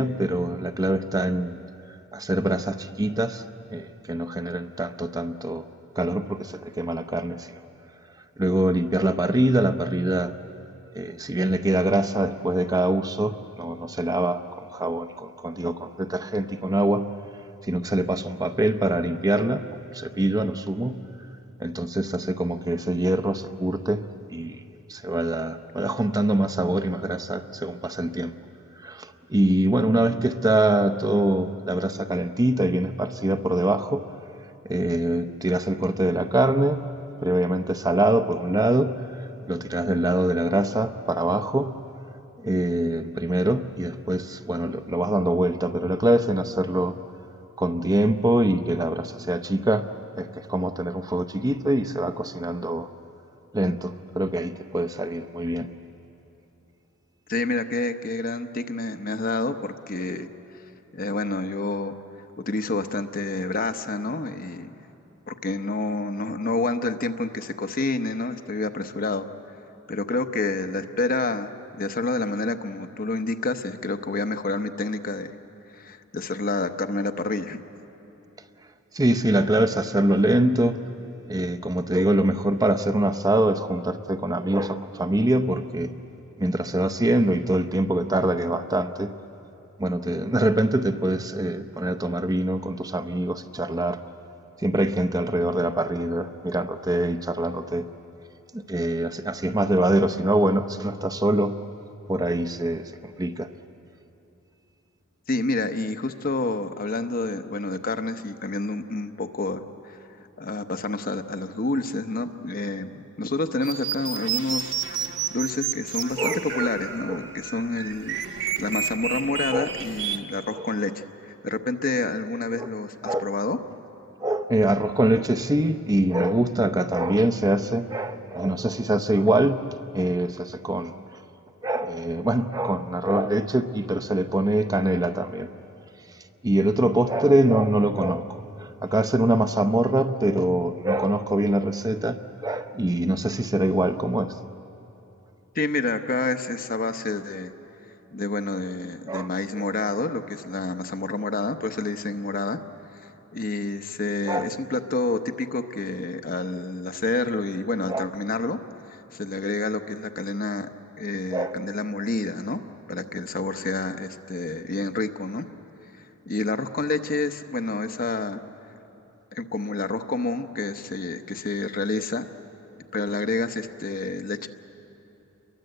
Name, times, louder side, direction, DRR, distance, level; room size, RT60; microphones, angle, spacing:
voice 1, 0.0-1.6 2.1-3.4 3.7-5.6 6.0-7.5 8.4-10.3 10.9-17.1 17.7-21.0 21.6-24.6 24.9-28.3 28.8-34.0 34.7-36.8 37.2-39.2 39.5-41.7 42.4-46.9 47.6-49.9 50.2-52.9 53.5-55.7 78.9-80.8 81.3-85.9 86.4-89.1 89.8-94.0 94.6-97.9 98.5-101.6 102.1-103.5 116.2-116.7 117.1-117.2 119.5-119.7 120.5-120.7 122.6-122.7 123.0-123.3 124.2-131.0 131.6-135.5 136.4-138.3 138.6-144.3 149.1-149.3 154.3-154.5 157.9-158.0 161.3-161.5, right 1 dB, 15° right, 8 dB, 0.7 m, -24 dB
voice 2, 57.3-60.3 60.9-62.0 62.5-64.7 65.3-69.3 69.9-75.3 75.7-77.7 105.3-110.0 110.4-114.7 115.0-118.2 118.6-123.6 145.5-147.5 148.1-152.6 153.3-158.6 158.9-160.7 161.0-162.6 162.9-165.5 166.3-168.4 169.3-172.3 172.9-174.5, left 3 dB, 40° left, 9 dB, 0.9 m, -28 dB
sound 1, 113.6-120.2, right 8 dB, 60° right, 1.5 m, -30 dB
29.5 x 23.0 x 7.9 m, 3.0 s
head